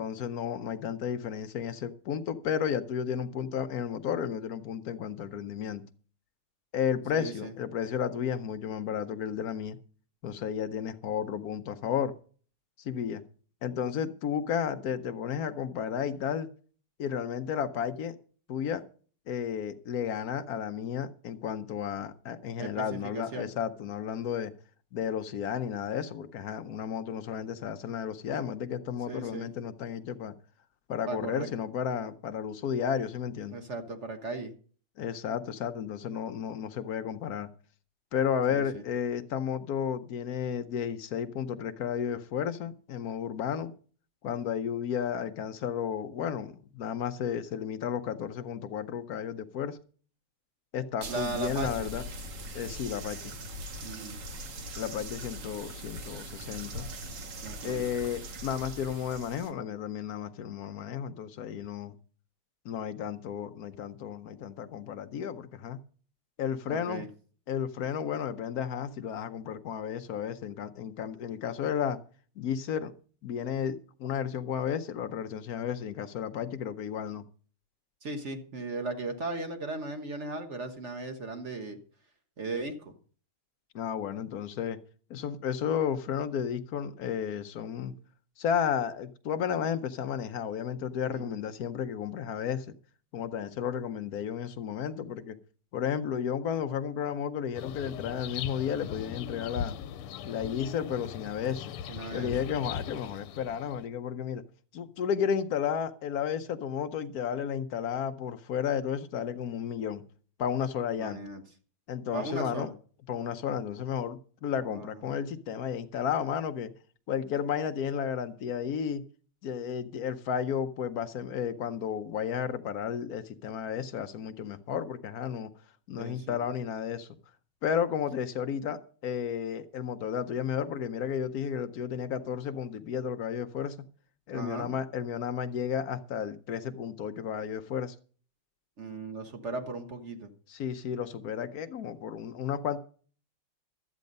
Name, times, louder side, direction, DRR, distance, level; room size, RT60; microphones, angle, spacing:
voice 1, 0.0-5.8 6.7-9.8 10.2-12.1 12.8-13.2 13.6-16.5 17.0-18.1 18.5-18.8 19.3-24.5 24.9-30.3 30.9-33.6 35.0-37.5 38.1-43.7 44.2-49.8 50.7-52.0 52.5-53.3 53.7-53.8 54.8-56.9 57.6-61.9 62.6-65.8 66.4-67.0 67.5-72.0 72.4-72.9 73.2-77.2 83.7-84.8 85.1-87.9 88.4-92.7 93.1-95.4 95.7-99.8 100.2-101.7 102.1-104.4 104.7-110.0 110.4-111.2 111.9-112.7 113.1-116.7 117.1-119.0 119.4-125.5 125.9-127.1 127.6-133.8 134.3-137.9 140.5-142.8, left 8 dB, 70° left, 9 dB, 0.9 m, -33 dB
voice 2, 7.1-7.5 22.6-23.5 29.1-29.5 31.1-31.5 33.5-34.5 38.5-38.8 51.1-51.9 53.8-54.2 57.4-57.8 66.7-67.1 78.0-81.8 82.4-82.9 91.1-91.3 101.9-102.3 111.0-111.4 112.1-112.7 114.6-114.9 126.0-126.4 134.3-134.7 138.8-140.3, right 3 dB, 40° right, 6 dB, 1.2 m, -37 dB
sound 1, 51.0-59.5, right 1 dB, 55° right, 1.9 m, -41 dB
sound 2, 97.6-103.9, left 8 dB, 90° left, 1.6 m, -39 dB
12.5 x 9.2 x 5.3 m, 0.43 s
omnidirectional pair, 2.4 m